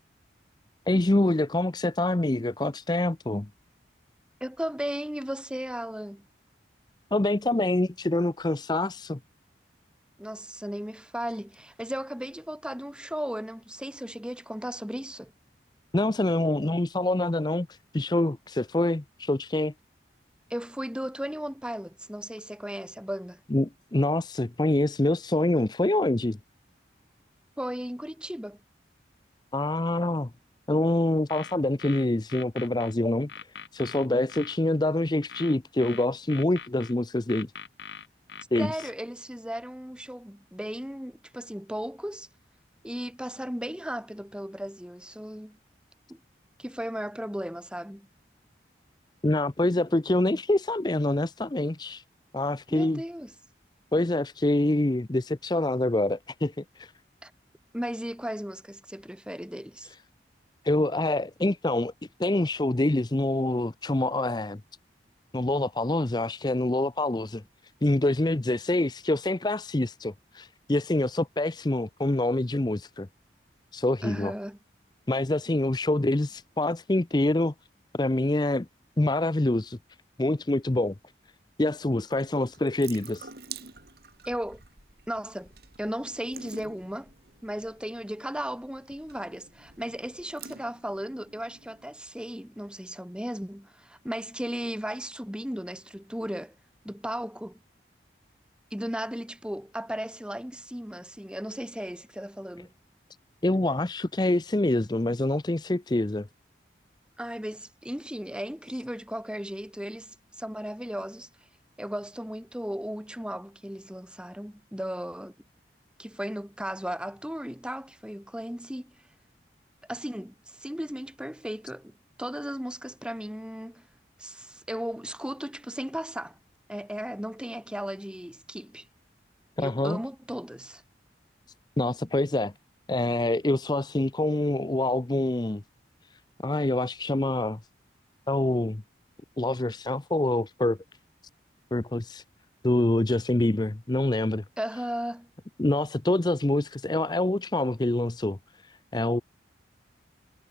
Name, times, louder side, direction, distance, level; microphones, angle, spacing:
voice 1, 0.9-3.5 7.1-9.2 15.9-19.7 23.5-26.4 29.5-30.3 30.7-37.5 38.5-38.7 49.2-52.0 52.3-53.0 53.9-56.9 60.6-61.9 62.2-64.6 65.3-67.4 67.8-73.1 73.7-74.3 75.1-77.5 77.9-78.7 79.0-79.8 80.2-80.9 81.6-83.3 103.4-106.3 129.6-130.0 131.8-132.5 132.9-135.6 136.4-137.6 138.3-138.8 139.4-140.8 141.7-142.2 142.6-144.4 145.6-149.2, left 2 dB, 25° left, 0.6 m, -26 dB
voice 2, 4.4-6.2 10.2-15.3 20.5-23.4 27.6-28.6 38.6-42.3 42.8-45.6 46.1-46.2 46.6-48.1 52.7-53.3 57.2-57.3 57.7-59.9 74.0-74.6 84.3-84.6 85.1-85.5 85.8-87.1 87.4-96.5 96.8-97.6 98.7-102.7 107.2-111.3 111.8-115.3 116.0-119.0 119.9-123.9 124.2-126.4 126.7-128.9 129.6-130.8 144.6-145.3, equal, 5° right, 1.8 m, -36 dB
sound 1, 31.2-32.9 33.3-34.6 35.3-36.9 37.3-38.9, left 6 dB, 75° left, 2.5 m, -42 dB
Water tap faucet / Sink (filling or washing) / Drip, 82.1-91.9, right 6 dB, 60° right, 5.7 m, -48 dB
head